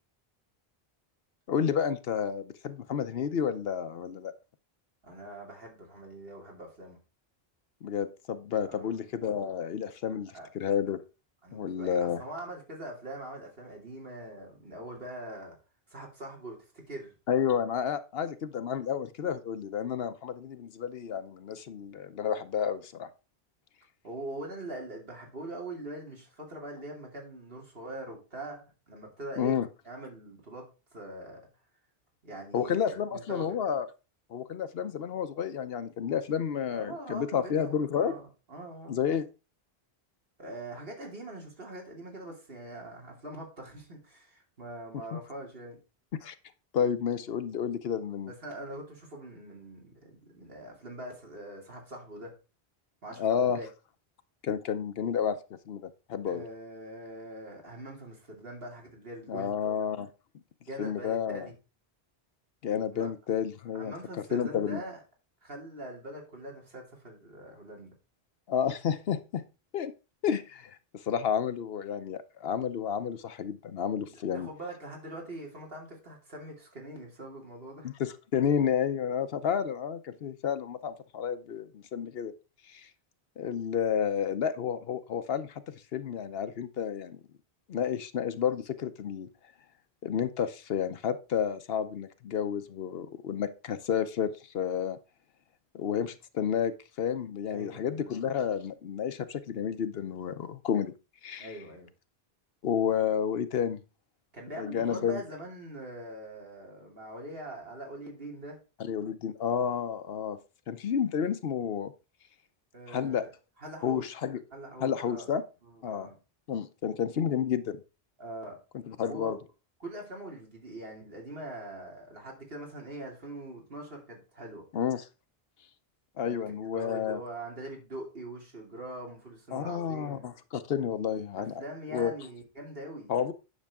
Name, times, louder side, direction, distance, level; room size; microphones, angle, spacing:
voice 1, 1.5-4.3 7.8-11.0 11.5-12.2 17.3-23.1 29.4-29.7 32.5-33.9 34.3-38.1 38.9-39.3 44.9-45.2 46.2-46.3 46.7-48.3 53.2-53.6 54.4-55.4 55.7-56.4 59.3-60.1 60.8-61.5 62.6-63.9 64.3-64.8 68.5-69.4 69.7-69.9 70.2-70.8 71.1-74.5 77.8-82.3 82.7-82.9 83.4-87.2 87.7-89.3 90.0-95.0 95.7-100.9 101.2-101.5 102.6-103.8 104.6-105.2 108.8-110.4 110.7-111.9 112.9-113.3 113.8-114.4 114.8-115.4 115.8-116.1 116.5-117.8 118.7-119.4 124.7-125.0 126.2-127.2 129.5-131.6 131.9-132.1 133.1-133.3, left 8 dB, 70° left, 0.9 m, -30 dB
voice 2, 5.0-7.0 8.6-9.1 10.3-10.5 11.4-15.6 15.9-17.2 24.0-29.6 29.8-31.5 32.2-33.6 36.7-39.0 40.4-45.8 48.2-52.3 53.0-53.7 56.3-59.6 60.7-61.5 62.9-63.1 63.7-65.0 65.4-67.9 74.1-77.9 97.5-98.2 101.4-101.9 104.3-108.6 112.7-113.3 113.6-114.1 114.5-115.3 115.6-116.2 118.2-118.6 119.1-119.4 119.8-124.7 126.2-130.3 131.4-133.1, right 1 dB, 70° right, 2.9 m, -43 dB
9.8 x 6.3 x 3.5 m
omnidirectional pair, 1.0 m